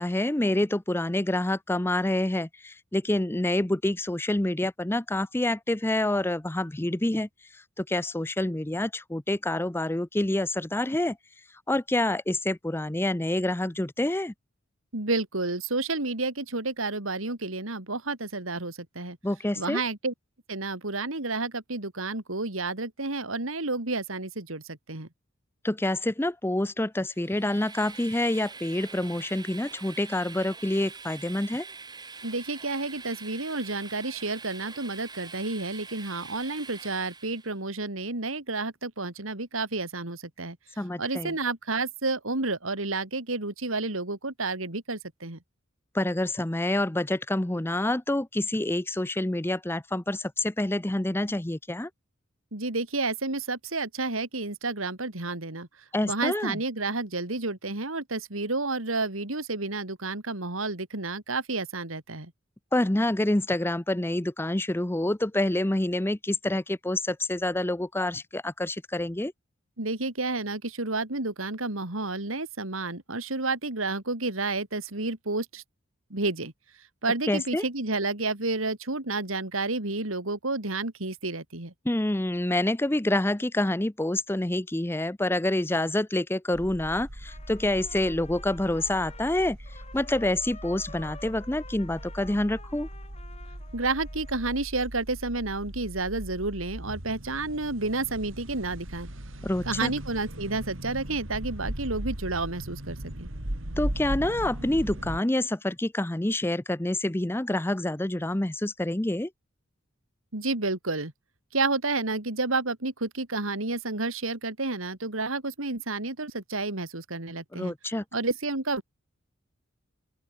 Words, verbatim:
है, मेरे तो पुराने ग्राहक कम आ रहे हैं, लेकिन नए बुटीक सोशल मीडिया पर ना काफी एक्टिव है और वहाँ भीड़ भी है। तो क्या सोशल मीडिया छोटे कारोबारियों के लिए असरदार है? और क्या इससे पुराने या नए ग्राहक जुड़ते हैं? बिल्कुल, सोशल मीडिया के छोटे कारोबारियों के लिए ना बहुत असरदार हो सकता है। वो कैसे? वहाँ एक्टिव से ना पुराने ग्राहक अपनी दुकान को याद रखते हैं और नए लोग भी आसानी से जुड़ सकते हैं। तो क्या सिर्फ ना पोस्ट और तस्वीरें डालना काफी है या पेड प्रमोशन भी ना छोटे कारोबारों के लिए एक फायदेमंद है? देखिए क्या है कि तस्वीरें और जानकारी शेयर करना तो मदद करता ही है, लेकिन हाँ, ऑनलाइन प्रचार, पेड प्रमोशन ने नए ग्राहक तक पहुंचना भी काफ़ी आसान हो सकता है। समझ और इससे गई। ना आप खास उम्र और इलाके के रुचि वाले लोगों को टारगेट भी कर सकते हैं। पर अगर समय और बजट कम होना तो किसी एक सोशल मीडिया प्लेटफॉर्म पर सबसे पहले ध्यान देना चाहिए क्या? जी देखिए, ऐसे में सबसे अच्छा है कि इंस्टाग्राम पर ध्यान देना। वहाँ ऐसा? स्थानीय ग्राहक जल्दी जुड़ते हैं और तस्वीरों और अ, वीडियो से बिना दुकान का माहौल दिखना काफ़ी आसान रहता है। पर ना अगर इंस्टाग्राम पर नई दुकान शुरू हो तो पहले महीने में किस तरह के पोस्ट सबसे ज्यादा लोगों को आर्श- आकर्षित करेंगे? देखिए क्या है ना कि शुरुआत में दुकान का माहौल, नए सामान और शुरुआती ग्राहकों की राय तस्वीर पोस्ट भेजें। वो पर्दे के कैसे? पीछे की झलक या फिर छूट ना जानकारी भी लोगों को ध्यान खींचती रहती है। हम्म, मैंने कभी ग्राहक की कहानी पोस्ट तो नहीं की है, पर अगर इजाजत लेके करूँ ना तो क्या इससे लोगों का भरोसा आता है? मतलब ऐसी पोस्ट बनाते वक्त ना किन बातों का ध्यान रखूं? ग्राहक की कहानी शेयर करते समय ना उनकी इजाज़त ज़रूर लें और पहचान बिना समिति के ना दिखाएं। कहानी रोचक। को ना सीधा सच्चा रखें ताकि बाकी लोग भी जुड़ाव महसूस कर सकें। तो क्या ना अपनी दुकान या सफर की कहानी शेयर करने से भी ना ग्राहक ज्यादा जुड़ाव महसूस करेंगे? जी बिल्कुल। क्या होता है ना कि जब आप अपनी खुद की कहानी या संघर्ष शेयर करते हैं ना, तो ग्राहक उसमें इंसानियत और सच्चाई महसूस करने लगते हैं। रोचक। और इससे उनका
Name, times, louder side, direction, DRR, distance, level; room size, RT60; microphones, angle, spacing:
voice 1, 0.0-11.2 11.7-14.3 19.2-19.8 25.6-31.6 40.8-41.3 45.9-51.9 55.9-56.6 62.7-69.3 77.3-77.6 81.8-89.6 89.9-92.9 99.4-99.9 103.8-109.3 117.5-118.0, left 1 dB, 10° left, 0.6 m, -27 dB
voice 2, 14.9-19.2 19.5-20.1 20.5-25.1 32.2-40.6 41.0-45.4 52.5-55.7 56.0-62.3 69.8-75.6 76.1-76.5 77.0-81.7 93.7-99.1 99.7-103.3 110.3-111.1 111.5-117.7 118.1-118.8, right 3 dB, 85° right, 3.2 m, -30 dB
Train, 27.1-37.6, right 4 dB, 20° right, 5.9 m, -44 dB
sound 1, 86.5-105.2, right 1 dB, 70° right, 3.4 m, -38 dB
Trumpet, 87.3-94.6, left 4 dB, 30° left, 6.4 m, -49 dB
open air
head